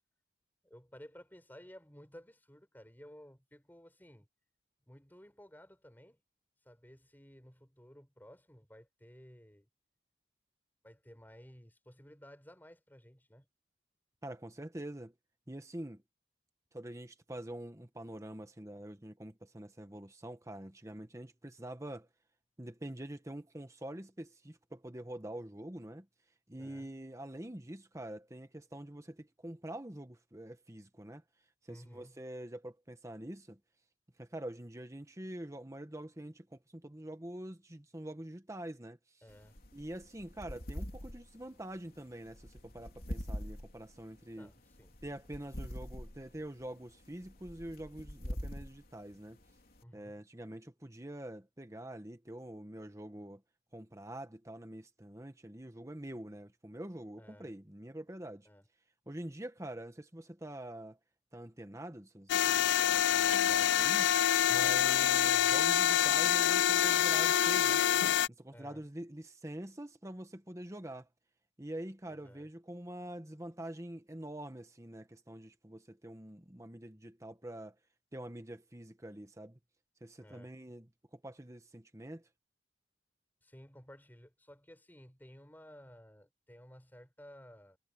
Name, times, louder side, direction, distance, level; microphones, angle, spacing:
voice 1, 0.6-4.3 4.9-6.2 6.6-9.7 10.8-13.5 26.5-26.9 31.7-32.2 39.2-39.6 44.3-45.0 49.8-50.2 57.2-57.5 58.4-58.7 64.5-64.7 68.5-68.8 72.1-72.5 80.2-80.5 83.4-87.8, equal, 10° left, 6.1 m, -55 dB
voice 2, 14.2-15.1 15.5-16.0 16.7-22.1 22.6-26.1 26.5-31.2 31.6-33.6 34.2-39.2 39.7-44.5 45.0-49.4 49.9-53.4 53.7-58.5 59.1-61.0 61.3-64.1 64.5-67.8 68.3-71.1 71.6-77.7 78.1-79.6 80.0-82.3, right 1 dB, 15° right, 1.2 m, -45 dB
sound 1, 39.3-49.8, equal, 50° left, 4.0 m, -45 dB
sound 2, 62.3-68.3, left 10 dB, 75° left, 0.4 m, -26 dB
head